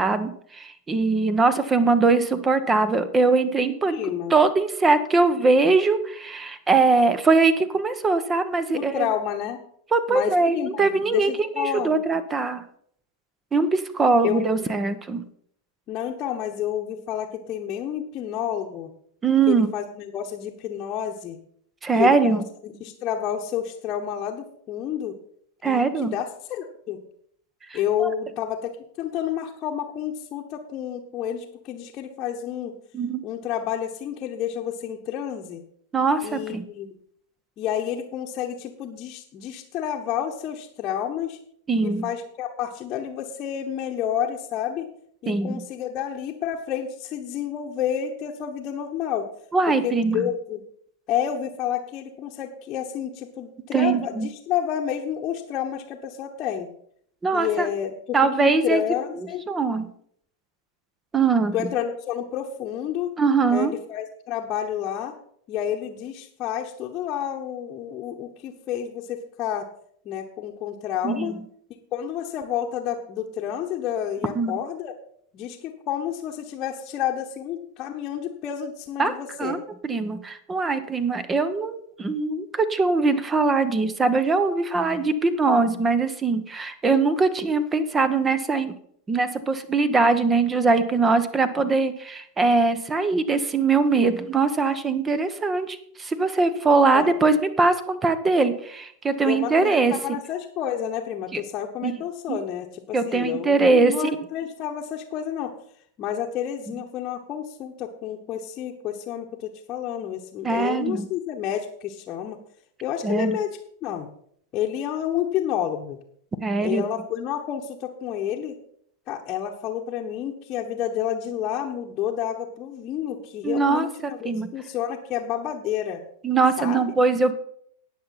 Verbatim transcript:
E, nossa, foi uma dor insuportável. Eu entrei em pânico. Sim, todo inseto que eu vejo, é, foi aí que começou, sabe? Mas um é, trauma, né? Foi, pois Mas, é, não teve ninguém que me ajudou a tratar. Nenhum psicólogo eu... deu certo. Não, então, mas eu ouvi falar que tem bem um hipnólogo, hum. que ele faz um negócio de hipnose. Sério? Ele consegue destravar os seus traumas lá do fundo. Sério? Que dá certo. Eu estava até tentando marcar uma consulta com, com eles, porque diz que ele faz um, uhum. um trabalho assim, que ele deixa você em transe. Nossa, e, e aí ele consegue, tipo, des, destravar os seus traumas. Sim. E faz que a partir dali você melhore, sabe? E Sim. consiga dali para frente se desenvolver e ter a sua vida normal. Uai, prima. É, eu ouvi falar que ele consegue, assim, tipo, trava, destravar mesmo os traumas que a pessoa tem. Nossa, é, talvez esse seja um. Uhum. Tu entra no sono profundo, uhum. né, ele faz o trabalho lá, e aí ele desfaz tudo lá, o, o, o que fez você ficar, né, com, com trauma. Uhum. E quando você volta da, do transe da, e acorda, uhum. diz que como se você tivesse tirado assim um caminhão de peso de cima Bacana, de você. prima. Uai, prima, eu não, nunca tinha ouvido falar disso, sabe? Eu já ouvi falar de hipnose, mas assim, eu nunca tinha pensado nessa, nessa possibilidade, né, de usar hipnose para poder é, sair desse meu medo. Nossa, eu achei interessante. Se você for lá, depois me passa o contato dele, que eu tenho Tem interesse. Eu nessas coisas, né, prima? Tu sabe como é que eu sou, né? Tipo eu assim, tenho eu interesse. Eu não acreditava nessas coisas, não. Mas a Terezinha foi numa consulta com, com, esse, com esse homem que eu tô te falando. Esse, é. Eu não sei se é médico que chama. Eu acho que é. ele é médico, não. Ele é um hipnólogo. É. E ela foi numa consulta com ele. Ela falou pra mim que a vida dela de lá mudou da água pro vinho, que realmente Nossa, prima. funciona, que é babadeira. Nossa, sabe? não, pois eu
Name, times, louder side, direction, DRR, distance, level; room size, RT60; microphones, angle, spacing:
voice 1, 0.0-4.0 4.3-9.1 9.9-11.3 11.6-12.6 13.5-15.2 19.2-19.7 21.8-22.4 25.6-26.1 27.7-28.1 32.9-33.2 35.9-36.6 41.7-42.0 45.3-45.6 49.5-50.2 53.7-54.3 57.2-57.7 58.1-58.8 59.5-59.9 61.1-61.5 63.2-63.7 71.0-71.4 74.4-74.5 79.0-79.1 79.4-88.7 89.1-99.9 101.3-101.4 101.8-101.9 102.3-102.4 102.9-103.9 110.4-111.1 113.0-113.4 116.4-116.8 123.4-124.5 126.2-127.3, right 4 dB, 15° right, 14 dB, 1.0 m, -21 dB
voice 2, 3.9-4.4 8.7-9.6 10.1-12.0 14.2-14.7 15.9-18.9 19.5-21.4 21.9-25.2 25.6-27.0 27.7-32.7 33.2-35.6 36.2-36.9 37.6-41.4 41.8-44.9 45.2-49.3 49.7-50.6 51.1-56.7 57.3-57.9 58.4-59.4 61.5-63.1 63.5-65.1 65.5-69.7 70.0-71.4 71.9-74.9 75.3-79.6 96.9-97.1 99.2-105.5 106.0-112.4 112.8-114.1 114.5-116.0 116.6-118.6 119.1-126.0 126.6-126.8, left 10 dB, 35° left, -1 dB, 1.2 m, -30 dB
18.5 x 6.8 x 4.1 m, 0.65 s
figure-of-eight pair, 90°, 0 cm